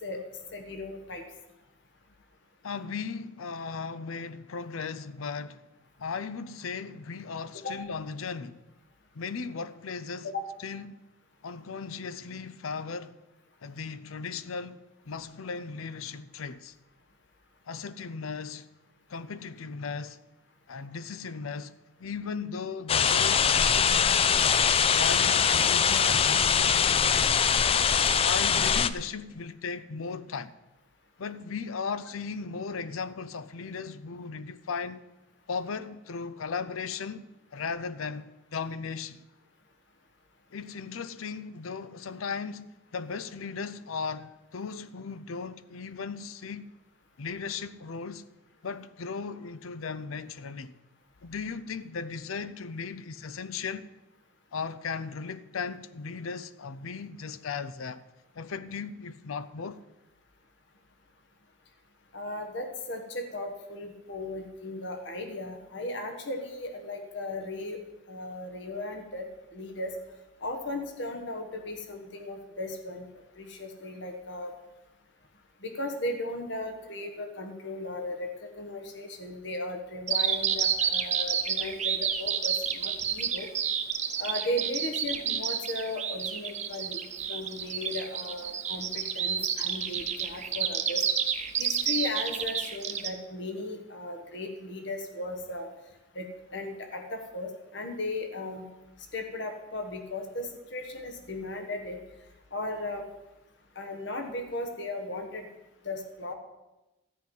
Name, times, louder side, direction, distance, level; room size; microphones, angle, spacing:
voice 1, 0.5-1.2 7.6-7.7 10.2-10.5 62.1-67.8 68.1-69.3 69.5-69.9 70.4-73.1 73.4-74.5 75.6-78.3 78.6-83.5 84.2-91.0 91.6-95.7 96.1-98.7 99.1-102.0 102.5-103.0 103.7-105.5 105.8-106.3, left 2 dB, 55° left, 1.4 m, -36 dB
voice 2, 2.6-5.7 6.0-8.6 9.1-10.3 10.6-11.0 11.4-13.1 13.6-14.8 15.1-16.7 17.7-18.7 19.1-20.2 20.7-21.7 22.0-24.6 25.0-27.4 28.2-30.5 31.2-35.0 35.5-37.3 37.5-39.3 40.5-46.7 47.2-48.2 48.6-50.7 51.2-53.9 54.5-58.0 58.3-59.8, left 5 dB, 85° left, 0.6 m, -37 dB
sound 1, 22.9-28.9, left 7 dB, 30° left, 0.3 m, -23 dB
Bird vocalization bird call bird song, 80.1-93.1, right 8 dB, 35° right, 0.7 m, -29 dB
13.5 x 5.5 x 9.1 m
head